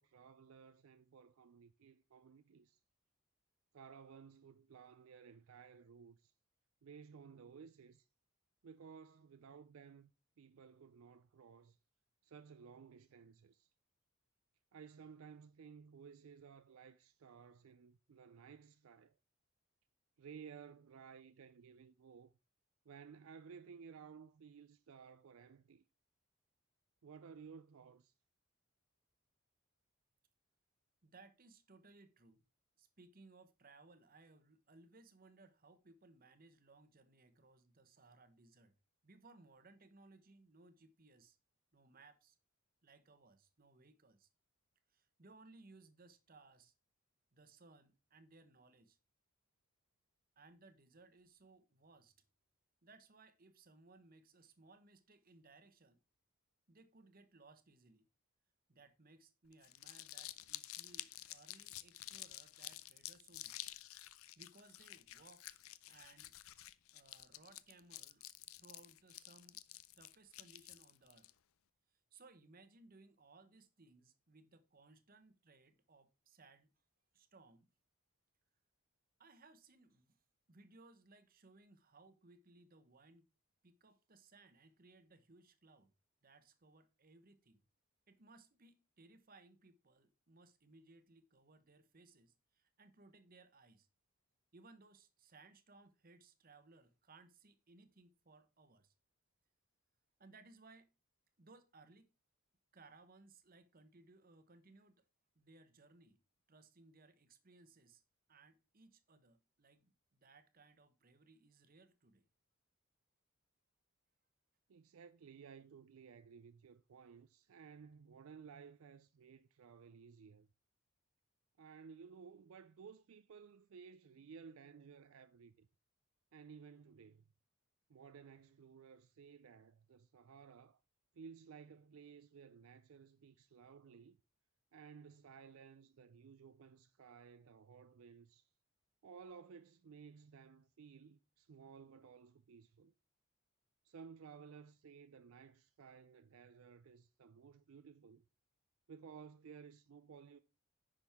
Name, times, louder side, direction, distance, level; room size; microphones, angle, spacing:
voice 1, 0.0-2.8 3.7-6.3 6.8-8.1 8.6-10.1 10.4-11.8 12.2-13.7 14.7-19.2 20.2-22.3 22.9-25.8 27.0-28.1 114.7-120.5 121.6-125.7 126.3-127.2 127.9-130.8 131.1-134.2 134.7-138.5 139.0-142.9 143.8-148.2 148.9-150.4, right 6 dB, 70° right, 0.4 m, -57 dB
voice 2, 31.0-32.5 32.8-38.7 39.0-41.4 41.7-42.4 42.8-44.3 44.9-46.7 47.3-49.0 50.4-52.1 52.8-56.0 56.7-58.1 58.7-63.7 64.1-65.5 65.9-66.3 66.9-68.3 68.6-69.6 70.0-71.3 71.9-76.7 77.1-77.7 79.2-80.2 80.5-83.3 83.6-85.9 86.2-87.6 88.1-93.9 94.5-98.9 100.2-100.9 101.4-102.1 102.7-105.0 105.3-106.2 106.5-108.0 108.3-112.3, right 3 dB, 40° right, 1.0 m, -64 dB
Crumpling crinkling, 59.5-71.3, left 15 dB, 70° left, 0.5 m, -51 dB
10.0 x 6.2 x 3.5 m
head